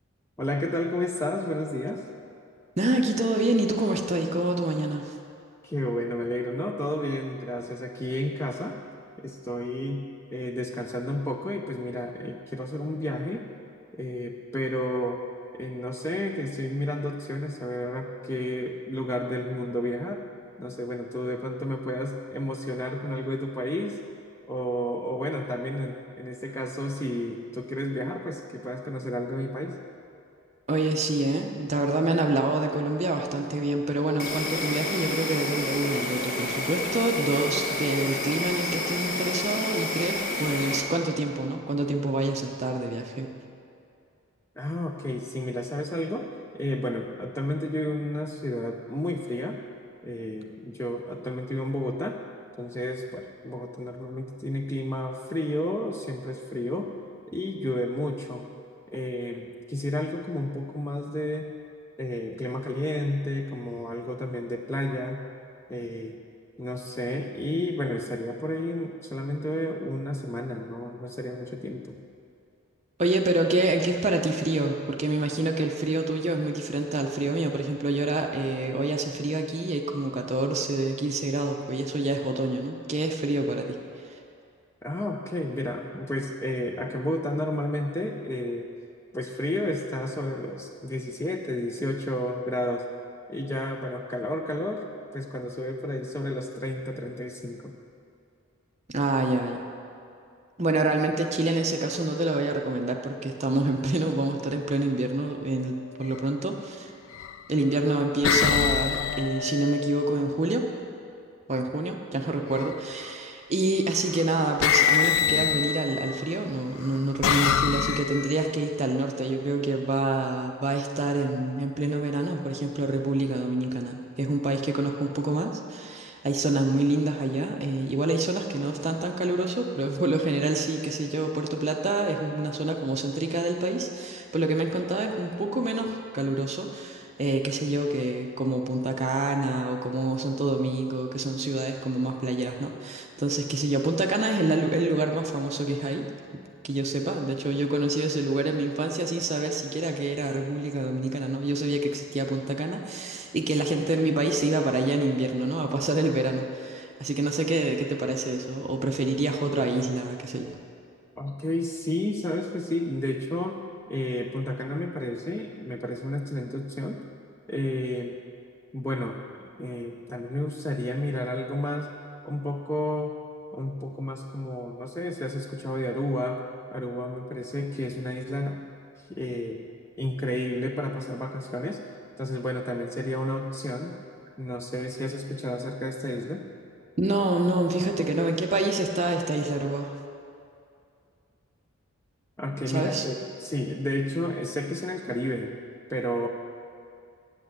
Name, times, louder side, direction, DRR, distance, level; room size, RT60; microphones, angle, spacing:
voice 1, 0.4-2.0 5.6-8.8 9.2-10.1 10.3-13.5 13.9-15.2 15.5-20.2 20.6-24.0 24.5-29.8 44.6-46.3 46.5-49.6 50.0-52.2 52.6-56.9 57.3-58.5 58.9-61.5 62.0-65.2 65.7-66.2 66.6-72.0 84.8-88.7 89.1-92.8 93.3-94.8 95.1-97.7 161.2-163.6 163.9-167.0 167.5-168.2 168.7-171.9 172.2-173.1 173.5-176.4 176.7-178.6 179.1-179.6 180.0-181.8 182.2-183.9 184.4-186.5 192.4-195.5 195.9-196.3, left 1 dB, 10° left, 2 dB, 0.5 m, -31 dB
voice 2, 2.8-5.2 30.7-43.3 73.0-83.8 84.1-84.2 98.9-99.6 100.6-106.9 107.5-110.7 111.5-160.6 187.0-190.0 192.7-193.1, right 2 dB, 30° right, 4 dB, 0.6 m, -27 dB
Insect, 34.2-40.8, left 2 dB, 40° left, 0.9 m, -30 dB
sound 1, 106.0-106.3 107.1-107.6 108.2-110.3 112.5-113.0 114.1-114.2 114.6-116.2 116.8-118.5, left 9 dB, 70° left, 0.3 m, -25 dB
8.2 x 8.0 x 7.6 m, 2.5 s
head